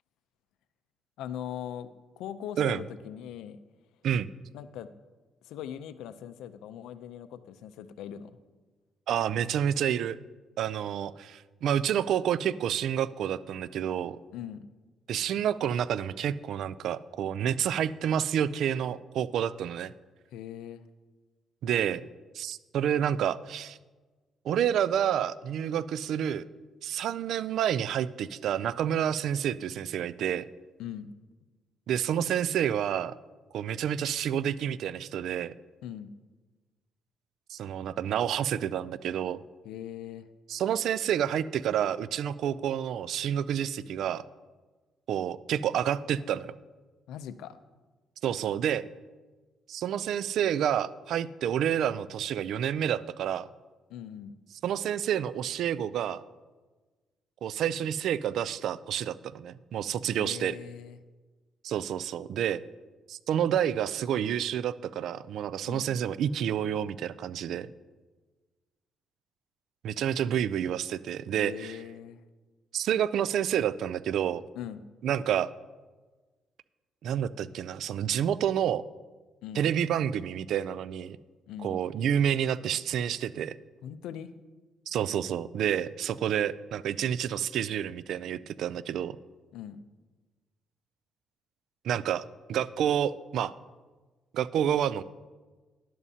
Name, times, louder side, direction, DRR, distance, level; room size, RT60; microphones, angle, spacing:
voice 1, 1.2-1.9 2.2-3.6 4.5-4.9 5.4-8.4 14.3-14.7 20.3-20.8 30.8-31.1 35.8-36.1 39.6-40.3 47.1-47.6 53.9-54.3 60.2-61.0 65.6-65.9 71.4-72.2 74.6-74.8 79.4-79.6 81.5-81.7 83.8-84.3 89.5-89.8, left 10 dB, 90° left, 12 dB, 0.5 m, -40 dB
voice 2, 9.1-10.2 10.6-14.2 15.1-19.9 21.6-22.1 22.3-23.8 24.4-26.4 26.8-30.5 31.9-33.1 33.5-35.5 37.5-39.4 40.5-44.2 45.1-46.5 48.2-48.8 49.7-53.5 54.6-56.2 57.4-60.6 61.6-62.6 63.1-67.7 69.8-71.8 72.7-74.4 75.0-75.5 77.0-78.8 79.5-81.2 81.6-83.6 84.9-89.2 91.8-93.5 94.3-95.0, right 9 dB, 75° right, 17 dB, 0.3 m, -29 dB
12.0 x 11.0 x 2.8 m, 1.3 s
cardioid pair, 90°, 0 cm